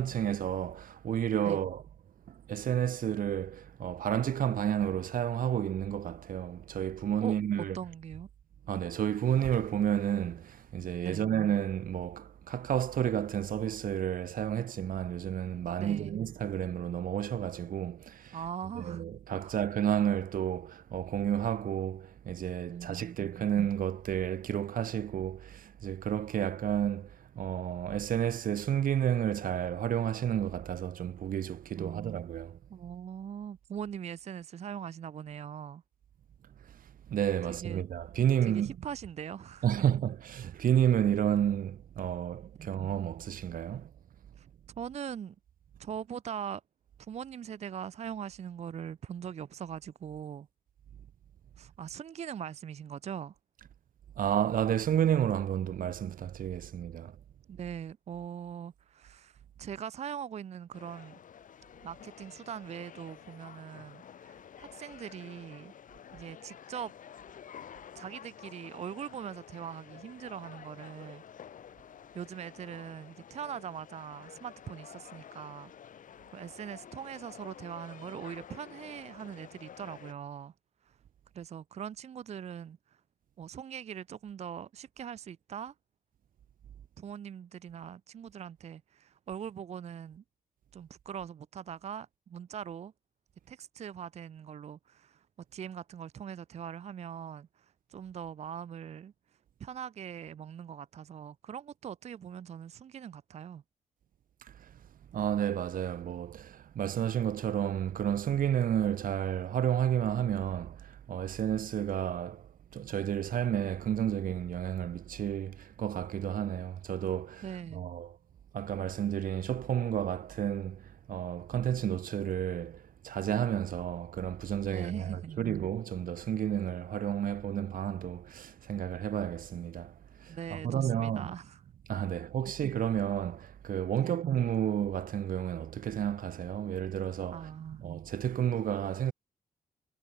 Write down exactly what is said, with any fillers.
층에서 네. 오히려 에스엔에스를 어, 바람직한 방향으로 사용하고 있는 것 같아요. 저희 어, 부모님을 어떤 게요? 아, 네. 저희 부모님을 보면은 이제 네. 예전에는 뭐 카카오 스토리 같은 서비스를 사용했지만 요즘은 많이들 네. 인스타그램으로 넘어오셔가지고 이제 아, 각자 근황을 또 어, 공유하고 이제 음, 자식들 크는 것들 기록하시고 이제 그렇게 약간 어, 에스엔에스의 순기능을 잘 활용하시는 것 같아서 좀 보기 좋기도 음, 하더라고요. 어, 부모님이 에스엔에스 사용하시나 보네요. 네, 되게, 맞습니다. 되게 비님, 힙하신데요? 비님은 이런 어, 경험 없으신가요? 저는 저보다 부모님 세대가 사용하시는 거를 본 적이 없어가지고, 아, 순기능 말씀이신 거죠? 아, 아, 네, 승근님으로 한번 더 말씀 부탁드리겠습니다. 네, 어, 제가 사용하고 있는 그런 마케팅 수단 외에도 보면은 학생들이 이제 직접 자기들끼리 얼굴 보면서 대화하기 힘들어 하는 거를 요즘 애들은 이제 태어나자마자 스마트폰이 있었으니까 그 에스엔에스 통해서 서로 대화하는 거를 오히려 편해하는 애들이 있더라고요. 그래서 그런 친구들은 뭐 속 얘기를 조금 더 쉽게 할 수 있다? 부모님들이나 친구들한테 얼굴 보고는 좀 부끄러워서 못하다가 문자로 텍스트화된 걸로 뭐 디엠 같은 걸 통해서 대화를 하면 좀 더 마음을 편하게 먹는 것 같아서 그런 것도 어떻게 보면 저는 순기능 같아요. 아, 네, 맞아요. 뭐, 말씀하신 것처럼 그런 순기능을 잘 활용하기만 하면 에스엔에스가 저희들 삶에 긍정적인 영향을 미칠 것 같기도 하네요. 저도 네, 어, 아까 말씀드린 숏폼과 같은 어, 컨텐츠 노출을 자제하면서 그런 부정적인 네, 영향을 줄이고 좀 더 순기능을 활용해 보는 방안도 생각을 해봐야겠습니다. 아, 네, 그러면 좋습니다. 아, 네. 혹시 그러면 그 네, 원격 근무 같은 경우에는 어떻게 생각하세요? 예를 들어서 아, 어, 재택근무가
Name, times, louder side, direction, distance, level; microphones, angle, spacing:
voice 1, 0.0-1.9 2.3-7.8 8.7-32.6 37.1-38.8 39.6-43.9 54.2-57.2 104.4-104.7 105.1-118.2 118.5-131.3 131.9-139.1, right 10 dB, 75° right, 1.4 m, -31 dB
voice 2, 7.7-8.3 11.1-11.3 15.8-16.2 18.3-19.0 19.4-19.6 22.7-23.2 31.8-32.3 32.7-35.8 37.5-37.9 38.4-39.9 42.6-42.7 44.4-44.5 44.8-45.3 45.8-46.6 47.0-50.5 51.6-53.3 57.5-61.2 61.8-65.7 66.1-66.9 67.9-71.2 72.1-75.7 76.3-80.5 80.8-81.0 81.3-83.0 83.4-85.7 87.0-90.2 90.7-92.9 93.5-95.3 95.5-99.1 99.6-103.6 117.4-117.9 124.7-125.4 130.3-131.6 132.1-132.2 134.0-134.1 137.3-137.8, right 8 dB, 50° right, 0.6 m, -41 dB
sound 1, 60.7-80.1, left 8 dB, 65° left, 4.5 m, -51 dB
wide cardioid pair, 170°, 14 cm